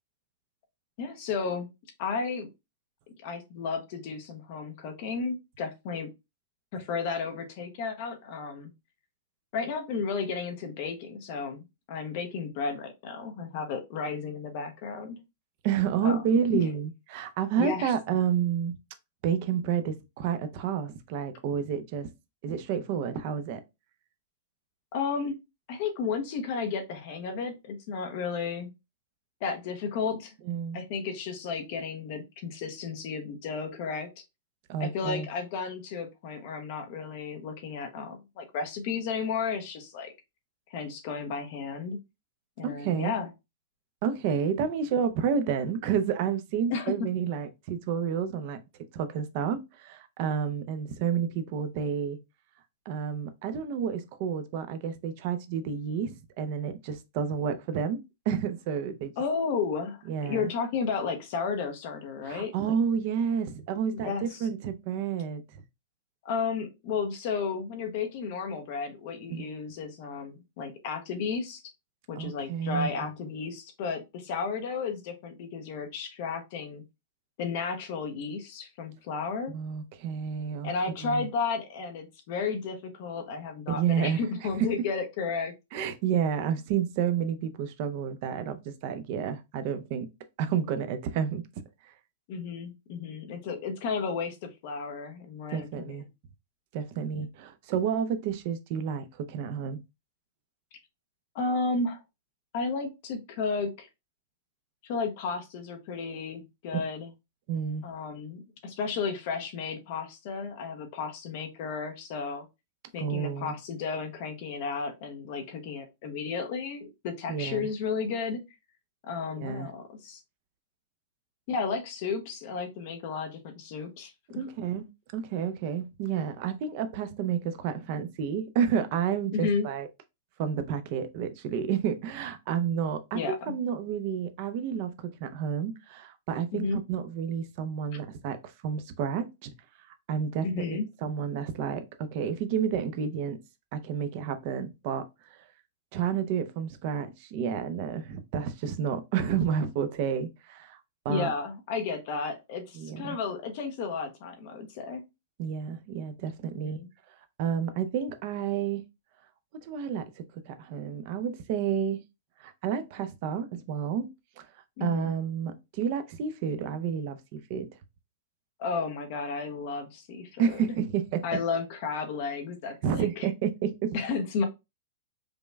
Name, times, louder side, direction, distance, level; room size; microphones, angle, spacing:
voice 1, 1.0-1.7 2.0-2.5 3.2-6.1 6.7-8.7 9.5-15.2 16.0-16.6 17.6-17.9 24.9-25.4 25.7-28.7 29.4-30.3 30.7-34.2 34.8-40.1 40.7-42.0 42.6-43.3 46.7-47.1 59.2-62.5 64.0-64.4 66.2-71.6 72.1-76.8 77.4-79.6 80.6-85.5 92.3-96.0 101.3-102.0 102.5-103.9 104.8-107.1 107.8-112.4 112.9-118.4 119.0-120.2 121.5-124.1 129.3-129.7 133.1-133.5 136.5-136.8 140.4-140.9 151.1-155.0 156.5-156.7 164.8-165.1 168.6-170.7 171.2-173.3 173.9-174.5, left 5 dB, 35° left, 0.8 m, -33 dB
voice 2, 15.6-18.8 19.2-22.1 22.4-23.6 30.4-30.8 34.7-35.3 42.6-43.1 44.0-48.6 48.9-52.2 52.9-58.0 58.3-59.1 60.1-60.5 62.2-65.6 69.3-69.4 72.2-73.1 79.5-80.7 81.0-81.3 83.7-84.9 85.7-90.1 90.4-91.5 91.8-91.9 95.5-96.1 96.7-99.8 107.5-107.9 113.0-113.6 117.3-117.7 119.4-119.7 124.4-129.9 130.4-139.5 139.9-143.4 143.7-145.0 145.3-145.5 145.9-150.8 151.0-151.3 152.7-153.2 155.4-156.8 157.4-158.8 159.6-162.0 162.4-164.1 164.4-164.5 164.8-167.7 170.4-171.4 172.8-174.0, right 7 dB, 35° right, 0.5 m, -30 dB
5.2 x 2.2 x 3.3 m
supercardioid pair, 180°, 0 cm